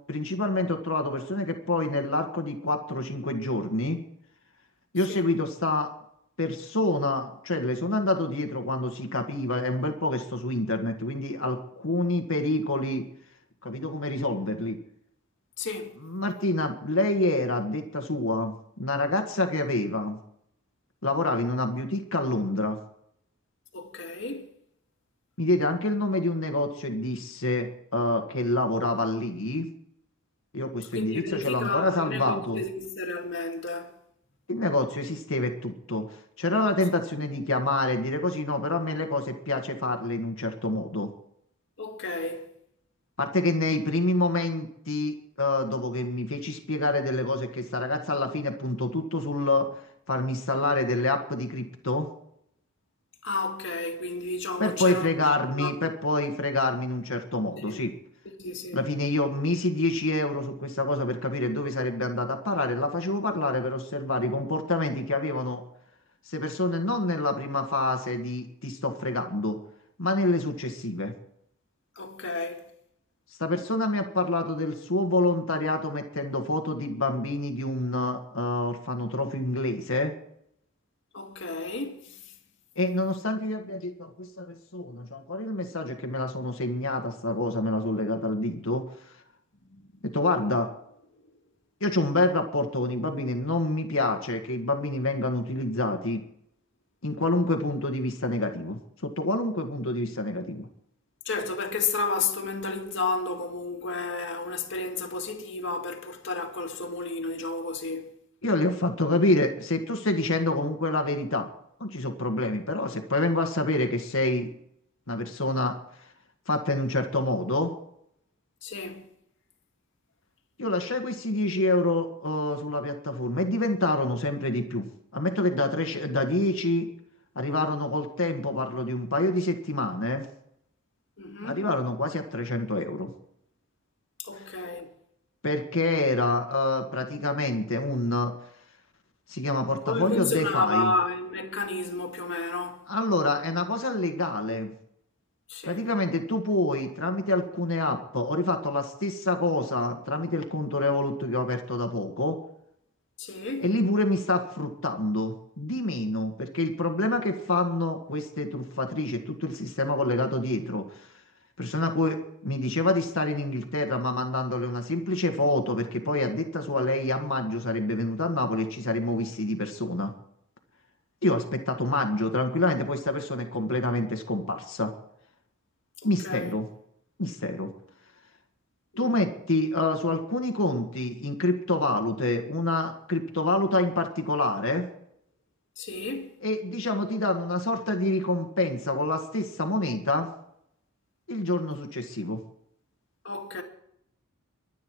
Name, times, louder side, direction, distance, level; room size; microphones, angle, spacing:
voice 1, 0.1-4.0 4.9-5.9 6.4-13.0 13.6-14.8 16.0-20.2 21.0-22.8 25.4-29.7 30.5-32.6 34.5-36.1 36.4-41.1 43.2-49.7 50.1-52.1 54.6-57.9 58.7-65.6 66.3-69.6 70.0-71.1 73.4-80.1 82.8-88.8 90.0-90.7 91.8-96.2 97.0-100.7 108.4-111.5 111.8-114.5 115.1-115.8 116.5-117.7 120.6-124.9 125.1-126.9 127.4-130.2 131.4-133.1 134.4-134.5 135.4-138.3 139.3-140.9 142.9-144.7 145.7-152.4 153.6-160.9 161.6-170.1 171.2-174.9 176.0-176.7 177.2-177.7 179.0-184.9 186.4-190.3 191.3-192.4, left 2 dB, 75° left, 1.7 m, -27 dB
voice 2, 15.6-15.9 23.7-24.5 30.9-33.9 41.8-42.5 53.2-55.1 55.5-55.7 57.6-57.8 58.4-58.8 72.0-72.6 81.1-82.2 90.3-90.5 101.3-108.1 118.6-119.1 131.2-131.6 134.2-134.9 139.9-142.9 145.5-145.9 153.2-153.7 176.2-176.5 178.9-179.1 185.8-186.3 193.2-193.6, left 3 dB, 60° left, 2.2 m, -31 dB
23.5 x 9.3 x 4.7 m
head